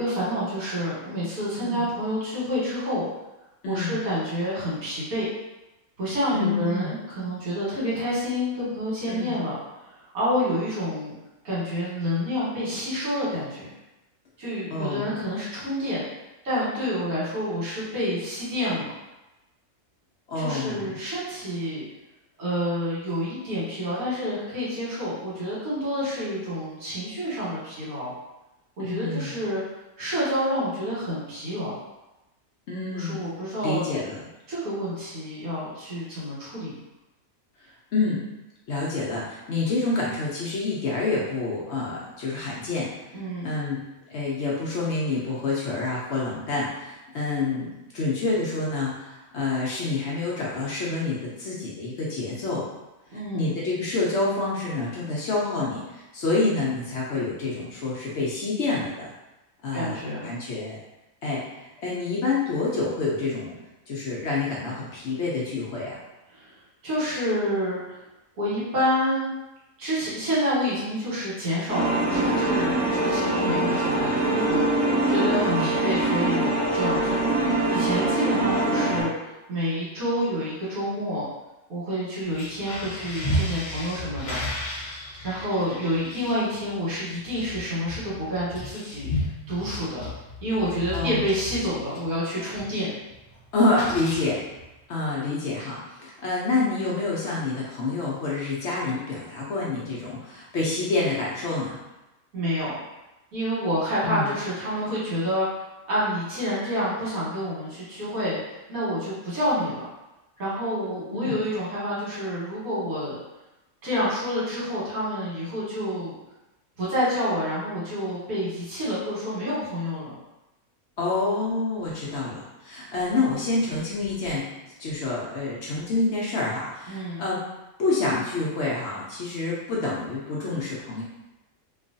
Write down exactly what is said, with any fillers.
一个烦恼就是每次参加朋友聚会之后，我是嗯。感觉很疲惫。不像有的人嗯嗯。可能觉得特别开心，跟朋友见面嗯。了，而我有一种感觉能量被吸收的感觉。就有的人哦。可能是充电，但对我来说我是被吸电了。就是哦。身体，呃，有一点疲劳，但是可以接受。我觉得更多的是一种情绪上的疲劳，我觉得就嗯。是社交让我觉得很疲劳。就是嗯，我不知道理解了。这个问题要去怎么处理。嗯，了解了。你这种感受其实一点儿也不呃，就是罕见。嗯。嗯，呃，也不说明你不合群儿啊或冷淡。嗯，准确地说呢，呃，是你还没有找到适合你的自己的一个节奏。你嗯。的这个社交方式呢，正在消耗你，所以呢，你才会有这种说是被吸电了的，呃，感觉。感觉。哎，哎，你一般多久会有这种就是让你感到很疲惫的聚会啊？就是我一般之前现在我已经就是减少了，甚至这个情况没有之前觉得很疲惫，所以这样做。以前基本上就是每一周有一个周末，我会去有一天会去见见朋友什么的。然后有另外一天我是一定是什么事都不干，就自己独处的，因为我觉得电被哦。吸走了，我要去充电。呃，理解，呃，理解哈。呃，那你有没有向你的朋友或者是家人表达过你这种被吸电的感受呢？没有，因为我害怕就嗯。是他们会觉得，啊，你既然这样不想跟我们去聚会，那我就不叫你了。然后我我有嗯。一种害怕，就是如果我这样说了之后，他们以后就不再叫我，然后我就被遗弃了，或者说没有朋友了。哦，我知道了。呃，那我先澄清一件就说呃，澄清一件事儿哈。嗯。呃，不想聚会哈，其实不等于不重视朋友。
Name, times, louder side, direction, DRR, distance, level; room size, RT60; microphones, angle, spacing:
voice 1, 0.0-3.0 3.7-5.3 6.0-9.5 10.1-11.1 11.4-13.7 14.4-16.0 16.4-18.9 20.3-21.8 22.4-28.1 28.8-29.6 30.0-31.7 32.9-33.8 34.5-36.8 43.1-43.5 53.1-53.6 59.7-60.3 66.3-66.5 66.8-67.8 68.3-69.3 69.8-79.1 79.5-81.3 81.7-84.4 85.2-90.0 90.4-92.9 102.3-102.7 103.3-105.5 105.9-109.9 110.4-113.2 113.8-116.1 116.8-120.1 126.9-127.2, equal, 75° right, -8 dB, 1.6 m, -28 dB
voice 2, 3.6-4.0 6.3-6.9 9.1-9.3 14.7-15.1 20.3-21.0 28.8-29.3 32.7-33.2 33.6-34.2 37.6-38.2 38.7-42.9 43.4-43.8 44.1-52.6 53.3-59.1 59.6-60.0 60.2-60.8 61.2-61.4 61.8-63.5 63.9-66.0 73.4-73.6 75.4-75.7 90.9-91.2 93.5-94.4 94.9-101.8 104.0-104.3 111.1-111.4 121.0-124.5 124.8-127.4 127.8-131.0, left 3 dB, 65° left, -5 dB, 0.8 m, -27 dB
sound 1, 71.7-79.0, right 2 dB, 10° left, 1.1 m, -23 dB
sound 2, 82.2-92.2 92.5-92.8 93.1-94.7, left 1 dB, 80° left, 1.2 m, -34 dB
3.0 x 2.3 x 2.6 m, 1.0 s
omnidirectional pair, 1.5 m